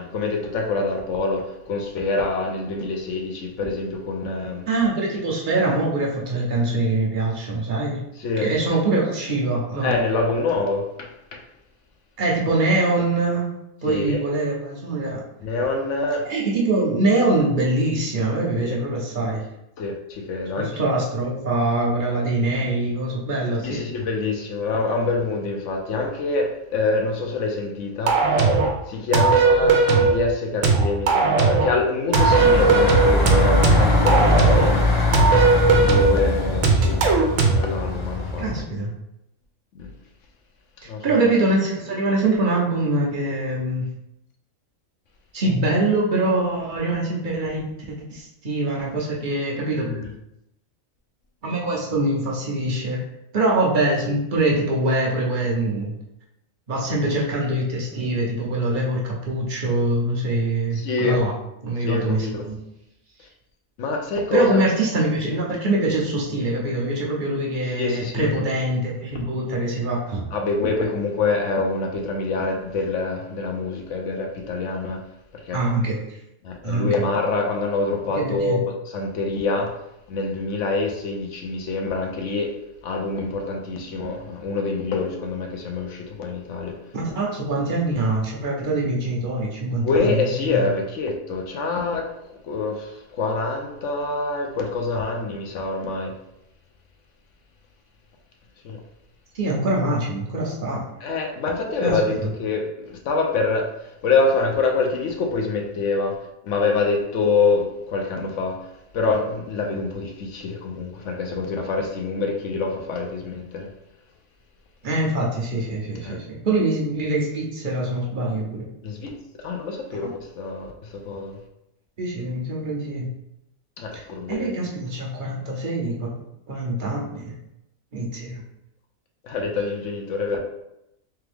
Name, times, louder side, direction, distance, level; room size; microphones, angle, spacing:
voice 1, 0.0-4.6 8.2-8.5 9.8-11.4 13.8-14.2 15.4-16.3 18.6-18.8 19.8-20.8 23.6-28.4 28.9-34.9 35.7-37.0 37.5-38.4 39.7-39.9 40.9-41.1 49.8-50.1 60.7-61.3 61.8-62.5 63.8-64.6 67.7-68.3 69.1-69.2 70.3-75.0 75.3-75.6 76.4-79.8 80.1-82.5 82.8-86.8 89.8-92.1 92.4-96.1 98.6-98.8 101.0-106.2 106.4-108.7 108.9-113.7 116.0-116.2 118.8-121.4 123.8-124.5 129.2-130.4, left 3 dB, 70° left, 0.9 m, -25 dB
voice 2, 4.7-8.0 8.4-9.9 12.2-13.5 13.8-15.2 16.2-19.4 20.5-23.8 38.4-38.9 40.8-43.9 45.3-49.9 51.4-53.0 53.3-55.9 56.7-61.3 61.6-62.6 64.3-70.3 75.5-76.0 76.6-76.9 78.0-78.6 86.9-90.7 99.3-100.8 101.8-102.3 114.8-118.7 120.0-120.1 122.0-123.1 123.9-124.0 124.3-126.2 126.5-127.3 127.9-128.4, right 2 dB, 45° right, 0.9 m, -24 dB
sound 1, 28.1-28.7 29.1-30.2 30.6-31.7 32.1-34.7 35.1-36.2 36.6-37.6, right 4 dB, 85° right, 1.1 m, -17 dB
sound 2, 32.1-38.6, left 2 dB, 25° left, 0.8 m, -21 dB
3.4 x 3.4 x 3.4 m
omnidirectional pair, 1.4 m